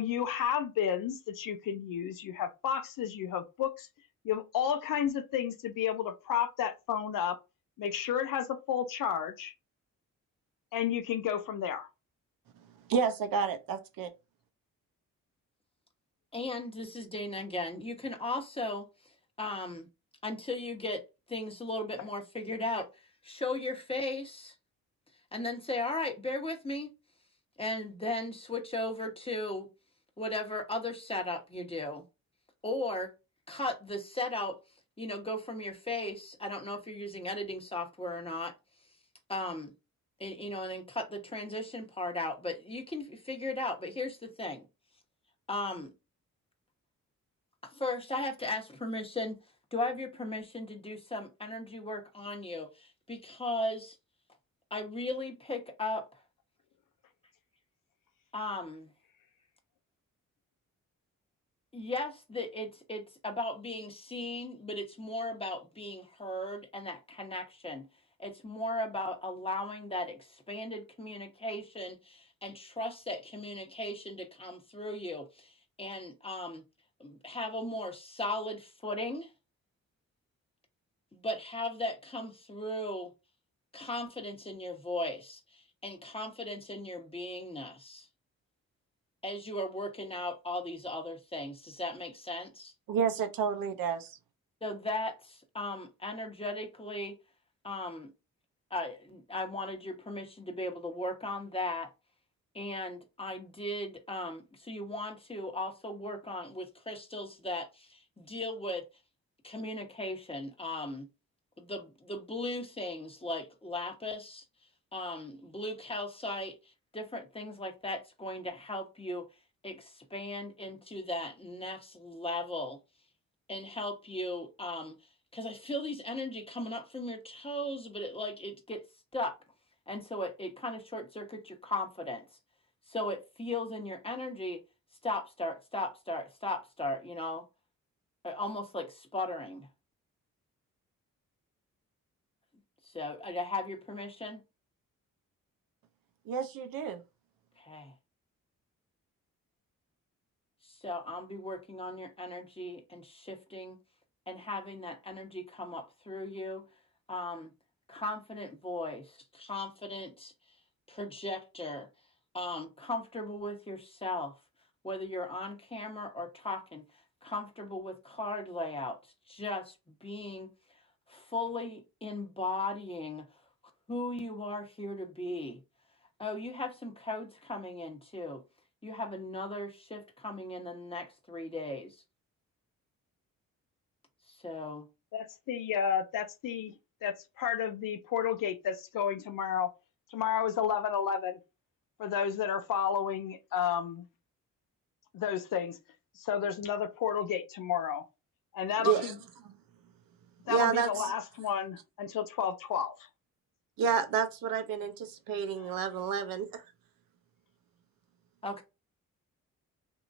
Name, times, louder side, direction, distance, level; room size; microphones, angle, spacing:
voice 1, 0.0-3.9 4.2-7.4 7.8-9.5 10.7-11.9 185.1-186.7 187.0-189.7 190.1-191.4 192.0-194.0 195.1-195.8 196.2-198.0 198.5-199.2 200.5-202.9 205.6-205.7, left 9 dB, 65° left, 0.6 m, -31 dB
voice 2, 12.9-14.1 92.9-94.2 146.3-147.0 198.8-199.1 200.5-201.1 203.8-206.6, right 7 dB, 70° right, 0.7 m, -30 dB
voice 3, 16.3-18.9 19.4-19.9 20.2-22.9 23.2-24.5 25.3-26.9 27.6-29.7 30.2-32.0 32.6-33.1 33.5-34.6 35.0-38.5 39.3-39.7 40.2-44.6 45.5-45.9 47.6-49.4 49.7-54.0 54.7-56.1 58.3-58.9 61.7-67.9 68.2-75.5 75.8-76.6 77.0-79.3 81.1-83.1 83.7-88.1 89.2-92.7 94.6-97.1 97.6-98.1 98.7-101.9 102.5-108.9 109.4-111.1 111.6-114.4 114.9-116.6 116.9-119.2 119.6-122.8 123.5-124.9 125.3-128.8 129.1-129.4 129.9-132.2 132.9-134.6 135.0-137.4 138.2-139.7 142.9-144.4 147.6-147.9 150.7-153.8 154.3-156.6 157.1-157.5 157.9-160.3 160.9-161.9 162.3-164.3 164.8-166.8 167.2-169.0 169.3-169.7 170.0-170.5 171.1-173.2 173.9-175.6 176.2-178.4 178.8-182.0 184.3-184.9 208.4-208.6, left 2 dB, 15° left, 1.0 m, -37 dB
2.8 x 2.7 x 2.5 m
supercardioid pair, 50°, 35 cm